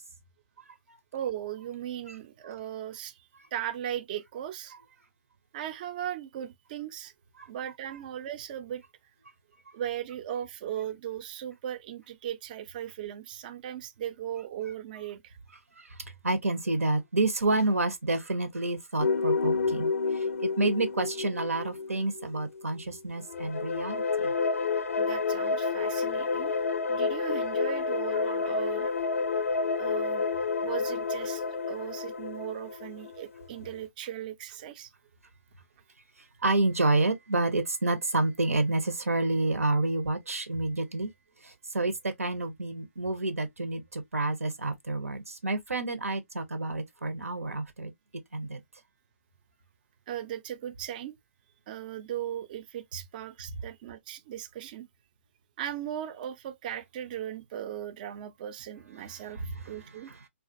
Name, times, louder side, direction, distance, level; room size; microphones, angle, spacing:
voice 1, 1.1-3.2 3.5-4.8 5.5-7.1 7.5-8.8 9.7-15.4 25.0-26.5 26.9-28.9 29.8-30.2 30.6-34.9 50.1-51.2 51.7-54.9 55.6-59.4 59.7-60.1, right 11 dB, 35° right, 0.4 m, -37 dB
voice 2, 15.8-24.3 36.4-41.1 41.4-47.9 48.3-48.6 59.3-59.7 60.1-60.2, right 2 dB, 90° right, 0.7 m, -29 dB
sound 1, 19.0-22.6 23.2-33.8, left 4 dB, 75° left, 0.4 m, -30 dB
2.4 x 2.4 x 2.4 m
hypercardioid pair, 140°, 8 cm